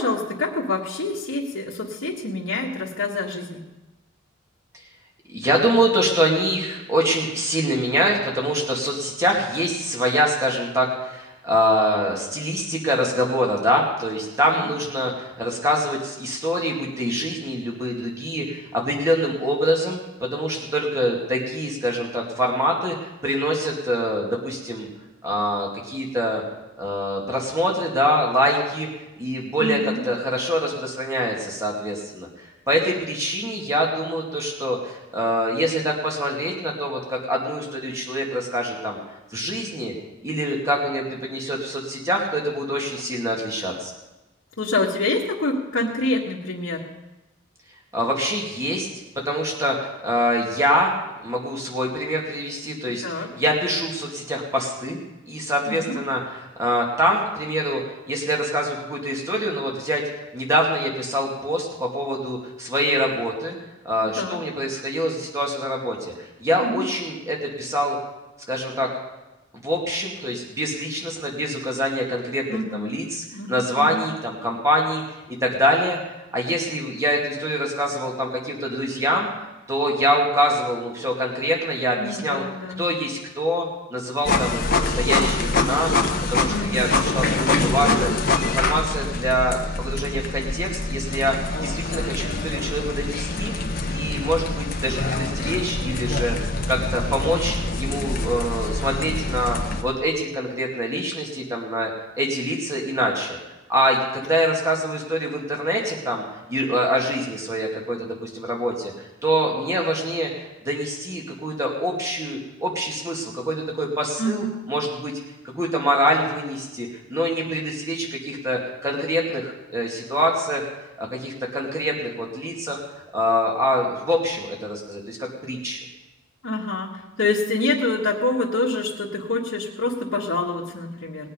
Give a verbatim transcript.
Пожалуйста, как вообще сети, соцсети меняют рассказы о жизни? Я думаю, то, что они их очень сильно меняют, потому что в соцсетях есть своя, скажем так, а, стилистика разговора, да, то есть там нужно рассказывать истории, будь то из жизни, или любые другие, определенным образом, потому что только такие, скажем так, форматы приносят, э, допустим, а, какие-то э, просмотры, да, лайки, и более как-то Мгм. хорошо распространяется, соответственно. По этой причине я думаю, то, что э, если так посмотреть на то, вот как одну историю человек расскажет там в жизни, или как он ее преподнесет в соцсетях, то это будет очень сильно отличаться. Слушай, а у тебя есть такой конкретный пример? А, вообще есть, потому что э, я могу свой пример привести, то есть Так. я пишу в соцсетях посты, и, Мгм. соответственно, э, там, к примеру, если я рассказываю какую-то историю, ну вот взять, недавно я писал пост по поводу своей работы, э, что у Так. меня происходило за ситуация на работе. Я Мгм. очень это писал, скажем так, в общем, то есть безличностно, без указания конкретных там Мгм. лиц, Мгм. названий, Мгм. там компаний и так далее. А если я эту историю рассказывал там каким-то друзьям, то я указывал, ну, все конкретно, я объяснял, Да-да-да. кто есть кто, называл там их настоящие имена, потому что я считал, что это важная информация для погружения в контекст, если я действительно хочу историю человеку донести и, может быть, даже предостеречь или же как-то помочь ему э, смотреть на вот этих конкретно личностей, там, на эти лица иначе. А и когда я рассказываю историю в интернете там и э, о жизни своей, о какой-то, допустим, работе, то мне важнее донести какую-то общую, общий смысл, какой-то такой посыл, Мгм. может быть, какую-то мораль вынести, но не предостеречь о каких-то конкретных э, ситуациях, о каких-то конкретных вот лицах, а, а в общем это рассказать, то есть как притча. Ага. То есть нету такого тоже, что ты хочешь просто пожаловаться, например?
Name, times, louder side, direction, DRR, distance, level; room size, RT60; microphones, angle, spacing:
voice 1, 0.0-3.6 14.5-14.7 29.6-30.0 44.6-46.8 53.0-53.3 55.7-56.0 64.2-64.4 66.6-66.8 72.5-73.0 73.3-74.0 82.0-82.8 86.5-87.2 114.2-114.5 126.4-126.9 127.2-131.3, left 2 dB, 85° left, -5 dB, 1.7 m, -26 dB
voice 2, 5.3-24.9 25.2-26.4 26.8-28.9 29.2-32.3 32.7-39.0 39.3-39.9 40.2-43.9 47.9-48.9 49.1-50.9 51.2-55.0 55.3-60.0 60.3-63.6 63.8-68.0 68.5-68.9 69.5-75.0 75.3-76.0 76.3-79.3 79.7-82.4 82.8-85.9 86.3-93.5 93.8-96.4 96.7-101.9 102.2-103.4 103.7-106.2 106.5-115.1 115.4-120.7 121.0-122.8 123.1-125.2 125.4-125.8, equal, 15° right, -1 dB, 2.3 m, -24 dB
sound 1, 84.2-99.8, left 3 dB, 45° left, 1.1 m, -25 dB
19.5 x 8.7 x 5.3 m, 1.1 s
head